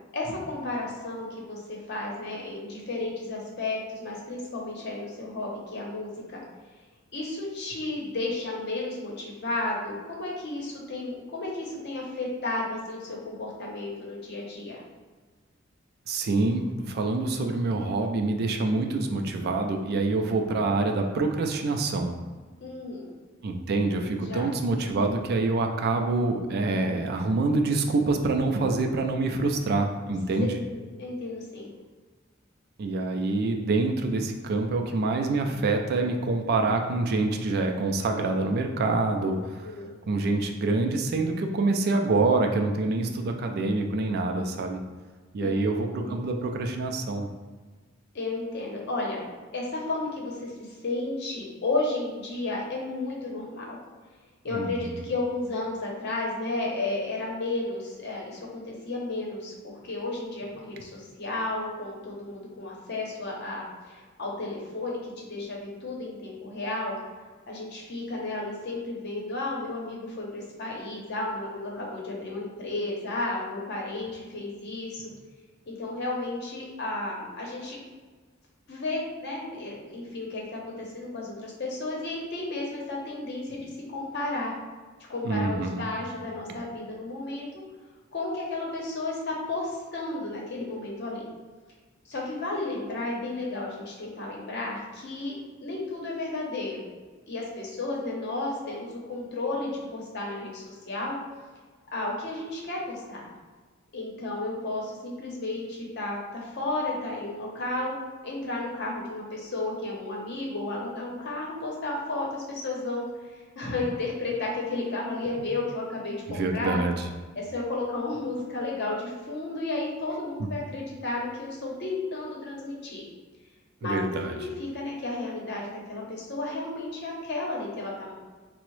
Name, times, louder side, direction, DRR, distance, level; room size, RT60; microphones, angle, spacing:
voice 1, 0.1-6.4 7.1-14.8 22.6-23.1 24.2-24.5 30.7-31.7 39.6-39.9 45.4-46.2 48.1-53.8 54.4-66.9 67.5-75.0 75.7-77.8 78.7-84.5 85.1-87.6 88.1-91.2 92.1-95.3 95.6-96.8 97.3-101.2 101.9-103.3 103.9-107.9 108.2-113.0 113.3-116.8 117.4-123.0 123.8-124.0 124.3-128.1, left 2 dB, 55° left, -2 dB, 0.7 m, -33 dB
voice 2, 16.1-22.1 23.4-30.6 32.8-39.7 40.1-44.8 45.3-47.3 54.5-54.7 85.2-85.9 116.3-117.1 123.8-124.4, right 3 dB, 50° right, 4 dB, 0.3 m, -26 dB
3.5 x 2.0 x 3.0 m, 1.3 s
head